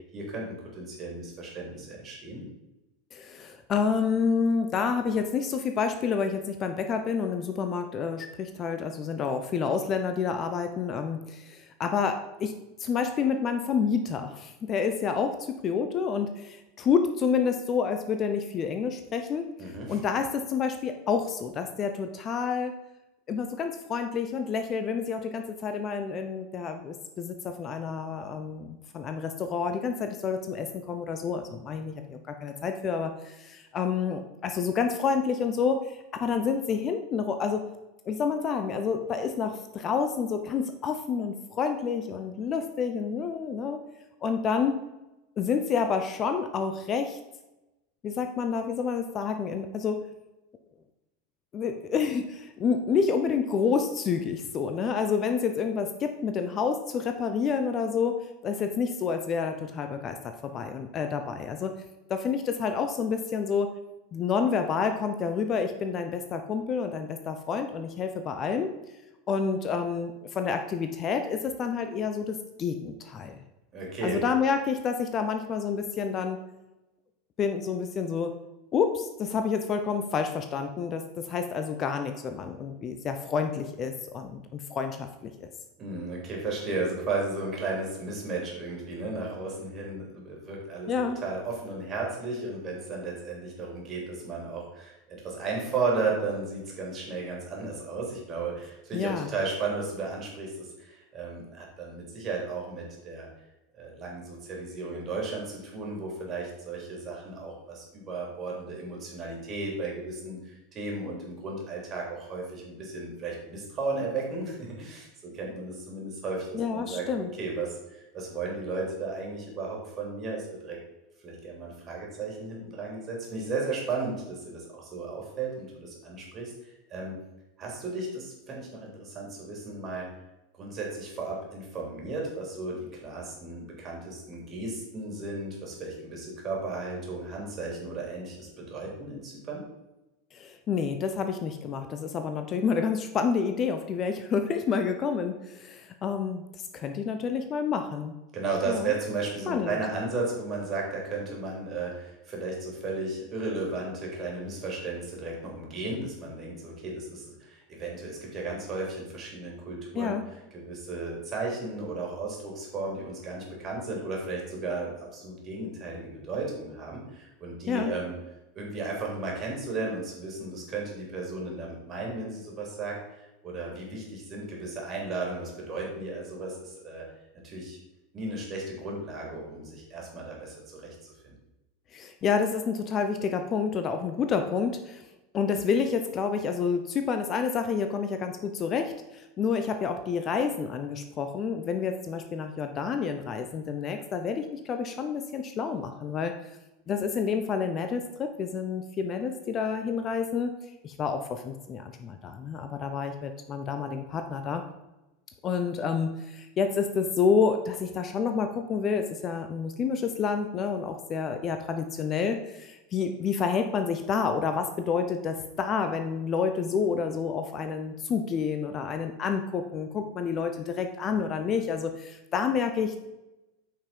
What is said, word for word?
Hier könnten potenziell Missverständnisse entstehen. Ähm, da habe ich jetzt nicht so viel Beispiele, weil ich jetzt nicht beim Bäcker bin und im Supermarkt, äh, spricht halt also sind da auch viele Ausländer, die da arbeiten. Ähm, aber ich zum Beispiel mit meinem Vermieter, der ist ja auch Zypriote und tut zumindest so, als würde er nicht viel Englisch sprechen. Mhm. Und da ist es zum Beispiel auch so, dass der total immer so ganz freundlich und lächelt, will man sich auch die ganze Zeit immer in, in der ist Besitzer von einer ähm, von einem Restaurant, die ganze Zeit, ich soll da zum Essen kommen oder so. Also mache ich nicht, habe ich auch gar keine Zeit für, aber ähm, also so ganz freundlich und so. Aber dann sind sie hinten, ro- also wie soll man sagen, also da ist nach draußen so ganz offen und freundlich und lustig und, ne? Und dann sind sie aber schon auch recht, wie sagt man da, wie soll man das sagen, in, also nicht unbedingt großzügig so, ne? Also wenn es jetzt irgendwas gibt mit dem Haus zu reparieren oder so, das ist jetzt nicht so, als wäre er total begeistert vorbei und äh, dabei. Also da finde ich das halt auch so ein bisschen so, nonverbal kommt ja rüber, ich bin dein bester Kumpel und dein bester Freund und ich helfe bei allem. Und ähm, von der Aktivität ist es dann halt eher so das Gegenteil. Also da Okay. merke ich, dass ich da manchmal so ein bisschen dann bin, so ein bisschen so, ups, das habe ich jetzt vollkommen falsch verstanden. Das, das heißt also gar nichts, wenn man irgendwie sehr freundlich ist und, und freundschaftlich ist. Hm, okay, verstehe. Also quasi so ein kleines Mismatch irgendwie, ne? Nach außen hin wirkt alles Ja, total offen und herzlich und wenn es dann letztendlich darum geht, dass man auch etwas einfordert, dann sieht es ganz schnell ganz anders aus. Ich glaube, das finde ich auch ja, total spannend, was du da ansprichst. Das, ähm, hat dann mit Sicherheit auch mit der, äh, langen Sozialisierung in Deutschland zu tun, wo vielleicht solche Sachen auch was überbordende Emotionalität bei gewissen Themen und im Grundalltag auch häufig ein bisschen vielleicht Misstrauen erwecken. So kennt man das zumindest häufig, dass ja, man sagt: stimmt. „Okay, was was wollen die Leute da eigentlich überhaupt von mir?“ Es wird direkt vielleicht gerne mal ein Fragezeichen hinten dran gesetzt. Finde ich sehr, sehr spannend, dass dir das auch so auffällt und du das ansprichst. Ähm, hast du dich, das fände ich noch interessant zu wissen, mal grundsätzlich vorab informiert, was so die klarsten, bekanntesten Gesten sind, was vielleicht gewisse Körperhaltung, Handzeichen oder Ähnliches bedeuten in Zypern? Nee, das habe ich nicht gemacht. Das ist aber natürlich mal eine ganz spannende Idee, auf die wäre ich noch nicht mal gekommen. Ähm, das könnte ich natürlich mal machen. Genau, das wäre Ja, zum Beispiel so ein kleiner spannend. Ansatz, wo man sagt, da könnte man, äh, vielleicht so völlig irrelevante kleine Missverständnisse direkt noch umgehen, dass man denkt so: „Okay, das ist eventuell“, es gibt ja ganz häufig in verschiedenen Kulturen Ja, gewisse Zeichen oder auch Ausdrucksformen, die uns gar nicht bekannt sind oder vielleicht sogar absolut gegenteilige Bedeutungen haben und die, ja, ähm, irgendwie einfach nur mal kennenzulernen und zu wissen, was könnte die Person denn damit meinen, wenn sie so was sagt oder wie wichtig sind gewisse Einladungen, was bedeuten die? Also, was ist, äh, natürlich nie eine schlechte Grundlage, um sich erstmal da besser zurechtzufinden. ja, das ist ein total wichtiger Punkt oder auch ein guter Punkt. Und das will ich jetzt, glaube ich, also Zypern ist eine Sache, hier komme ich ja ganz gut zurecht. Nur ich habe ja auch die Reisen angesprochen. Wenn wir jetzt zum Beispiel nach Jordanien reisen demnächst, da werde ich mich, glaube ich, schon ein bisschen schlau machen, weil das ist in dem Fall ein Mädelstrip. Wir sind vier Mädels, die da hinreisen. Ich war auch vor fünfzehn Jahren schon mal da, ne? Aber da war ich mit meinem damaligen Partner da. Und ähm, jetzt ist es so, dass ich da schon noch mal gucken will. Es ist ja ein muslimisches Land, ne, und auch sehr eher traditionell. Wie, wie verhält man sich da oder was bedeutet das da, wenn Leute so oder so auf einen zugehen oder einen angucken? Guckt man die Leute direkt an oder nicht? Also da merke ich,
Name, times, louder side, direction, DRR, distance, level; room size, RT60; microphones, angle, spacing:
voice 1, 0.1-2.5 19.6-20.0 73.7-74.2 85.8-103.3 103.7-120.8 121.2-127.1 127.6-130.0 130.6-139.6 148.3-160.1 160.5-168.2 168.5-177.0 177.4-177.8 178.1-181.3, right 3 dB, 35° right, -2 dB, 3.3 m, -34 dB
voice 2, 3.1-12.5 12.8-19.5 19.9-22.7 23.3-37.6 38.1-43.8 44.2-44.8 45.4-47.2 48.0-50.0 51.5-61.7 62.1-63.7 64.1-68.7 69.3-73.4 74.0-76.4 77.4-78.4 78.7-85.5 90.9-91.2 98.9-99.3 116.5-117.3 140.3-146.4 146.7-148.2 148.7-148.9 149.5-149.8 160.0-160.2 167.7-167.9 181.9-196.3 196.9-200.6 200.8-204.6 205.4-223.0, left 6 dB, 35° left, 7 dB, 0.7 m, -29 dB
8.8 x 5.7 x 4.4 m, 0.98 s
figure-of-eight pair, 85°, 0 cm